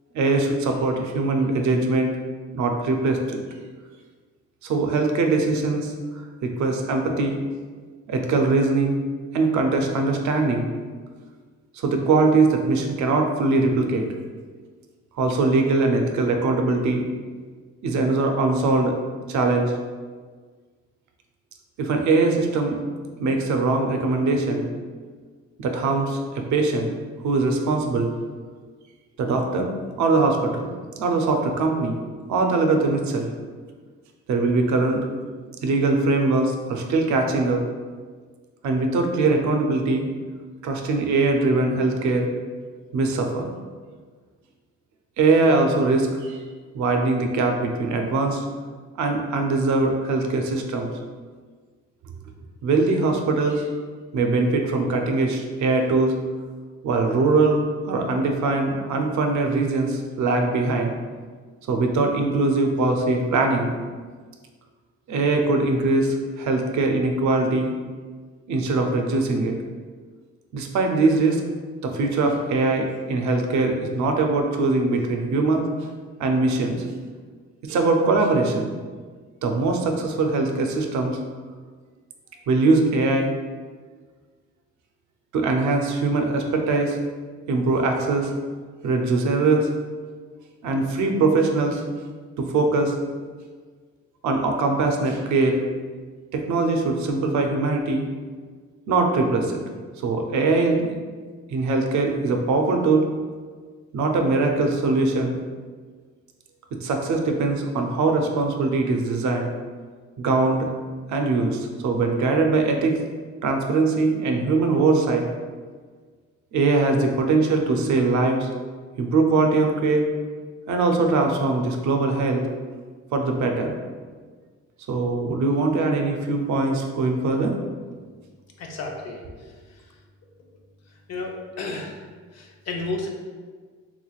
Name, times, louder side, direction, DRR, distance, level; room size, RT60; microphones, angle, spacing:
voice 1, 0.1-2.1 2.5-3.4 4.6-5.9 6.4-7.4 8.1-9.0 9.3-10.7 11.7-14.1 15.2-17.1 17.8-19.0 19.3-19.7 21.8-22.8 23.2-24.7 25.6-26.9 27.2-28.1 29.2-29.7 30.0-30.7 31.0-32.0 32.3-33.3 34.3-35.1 35.6-37.6 38.6-40.1 40.6-42.3 42.9-43.5 45.2-46.4 46.7-48.4 49.0-50.9 52.6-53.7 54.1-56.1 56.8-60.9 61.7-63.7 65.1-67.7 68.5-69.6 70.5-71.4 71.8-75.9 76.2-76.8 77.6-78.8 79.4-81.2 82.5-83.3 85.3-87.0 87.5-88.3 88.8-89.7 90.6-91.8 92.4-93.0 94.2-95.6 96.3-98.1 98.9-99.6 100.0-101.0 101.5-103.1 103.9-105.4 106.7-109.5 110.2-110.7 111.1-113.0 113.4-115.3 116.5-118.5 119.0-120.1 120.7-122.4 123.1-123.7 124.9-127.5, right 3 dB, 70° right, 3 dB, 0.6 m, -22 dB
voice 2, 128.6-129.2 131.1-132.0 132.3-133.1, left 3 dB, 60° left, 1 dB, 0.7 m, -32 dB
3.6 x 3.1 x 2.3 m, 1.5 s
cardioid pair, 90°, 30 cm